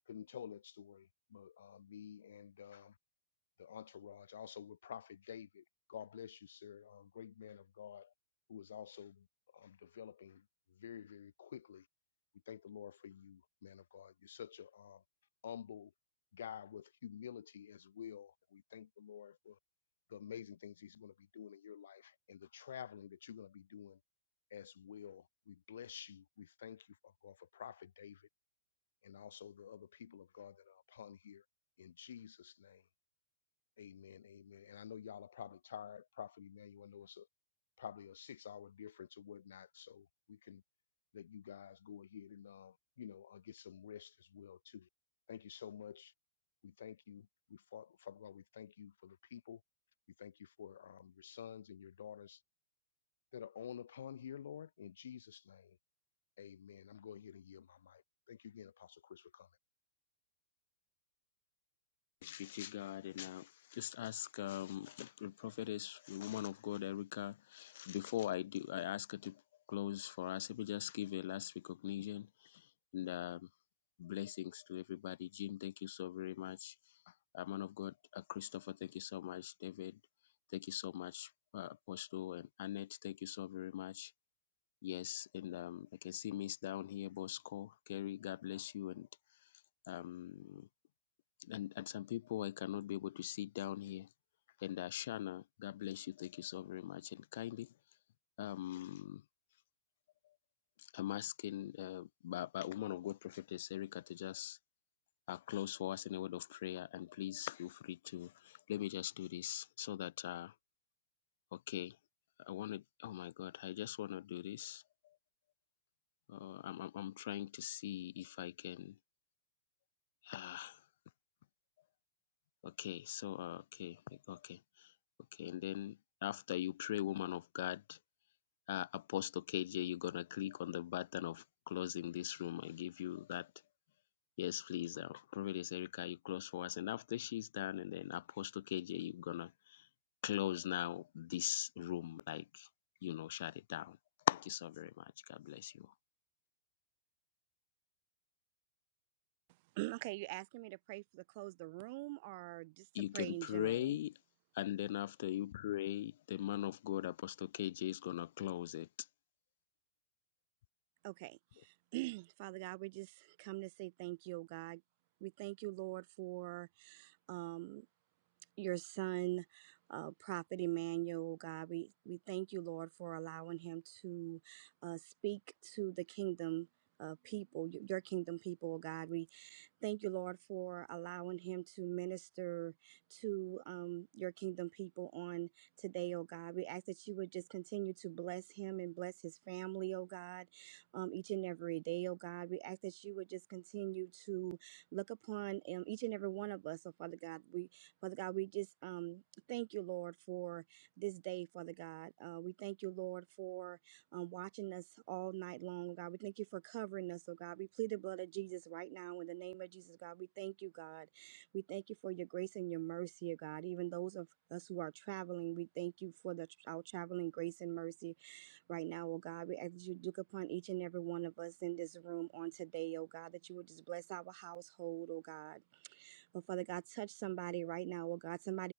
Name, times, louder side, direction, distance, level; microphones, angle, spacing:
voice 1, 0.1-2.9 3.6-5.6 5.9-8.1 8.5-9.2 9.5-10.4 10.8-11.8 12.5-15.0 15.4-15.9 16.3-19.6 20.1-24.0 24.5-26.9 27.2-28.2 29.0-31.4 31.8-32.8 33.8-37.3 37.8-40.6 41.1-44.9 45.3-46.1 46.6-49.6 50.2-52.4 53.3-55.7 56.4-58.0 58.3-59.5, left 9 dB, 90° left, 0.4 m, -51 dB
voice 2, 62.2-69.4 69.7-72.7 72.9-73.5 74.0-76.7 77.3-80.0 80.5-84.1 84.8-89.1 89.9-90.7 91.4-94.1 94.6-97.7 98.4-99.2 100.8-104.6 105.3-110.5 111.5-112.0 112.4-114.8 116.3-119.0 120.2-120.8 122.6-124.9 125.3-128.0 128.7-133.5 134.4-139.9 140.2-142.7 143.0-144.0 144.3-145.9 152.9-154.1 154.5-159.1, left 13 dB, 50° left, 0.8 m, -41 dB
voice 3, 149.8-152.9 153.1-154.0 161.0-164.8 165.2-167.9 168.6-176.7 177.0-199.2 199.5-228.7, right 22 dB, 35° right, 0.5 m, -43 dB
supercardioid pair, 175°, 0 cm